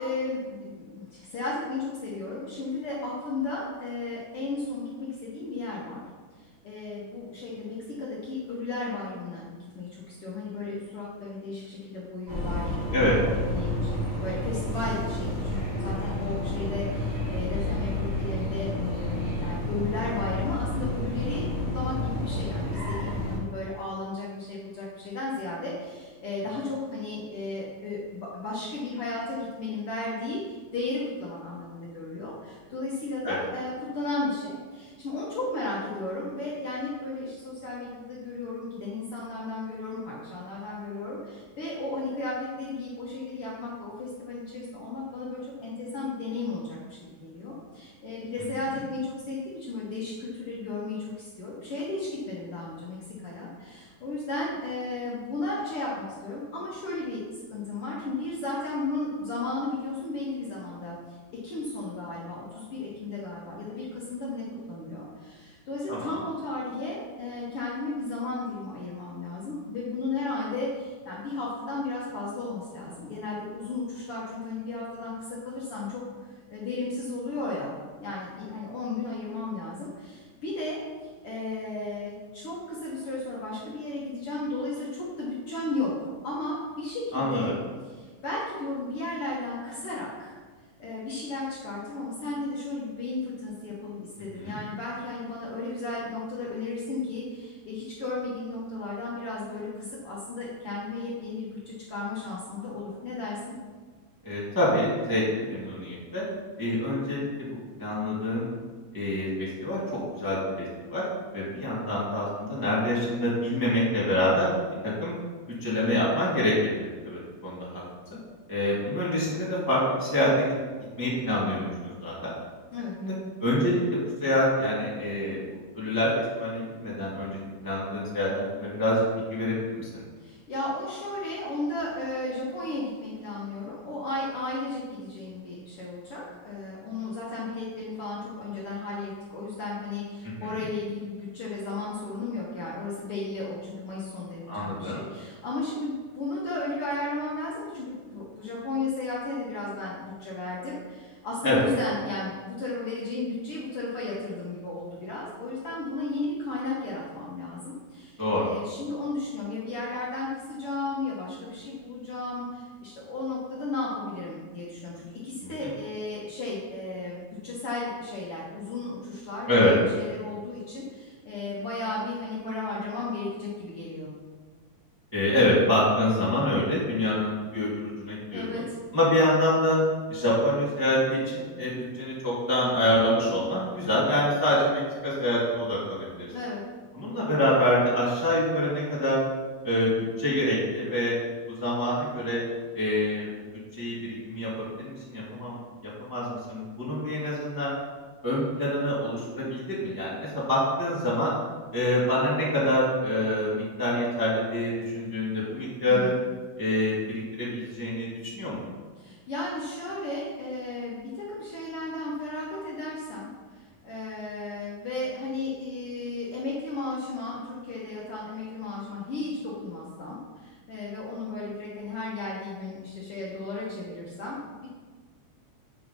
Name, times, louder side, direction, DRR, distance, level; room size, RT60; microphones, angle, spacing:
voice 1, 0.0-6.0 6.6-53.0 53.2-57.2 57.5-60.9 61.4-76.0 76.5-77.7 78.0-87.6 87.9-90.3 90.8-103.4 122.7-123.0 130.2-174.1 178.3-178.8 186.3-186.6 205.8-206.1 209.0-224.7, left 3 dB, 55° left, -5 dB, 1.8 m, -34 dB
sound 1, 12.3-23.4, left 1 dB, 50° right, 3.5 m, -30 dB
voice 2, 65.9-66.2 87.1-87.5 94.4-94.6 104.2-106.2 106.6-107.3 107.8-108.5 108.9-111.0 111.3-114.5 115.0-115.1 115.6-116.7 117.0-117.8 118.5-120.5 121.0-122.1 123.0-123.1 123.4-125.4 125.7-126.1 126.3-129.9 140.2-140.6 144.5-145.1 151.4-151.6 158.2-158.5 165.4-165.5 169.5-169.7 175.1-178.4 178.9-179.8 180.1-186.3 186.9-189.2 189.6-189.9 190.2-191.1 191.5-192.4 192.7-193.3 193.7-197.7 198.2-201.3 201.7-206.1 206.6-208.6, left 1 dB, 10° right, -7 dB, 1.3 m, -26 dB
8.1 x 4.7 x 5.3 m, 1.4 s
omnidirectional pair, 3.7 m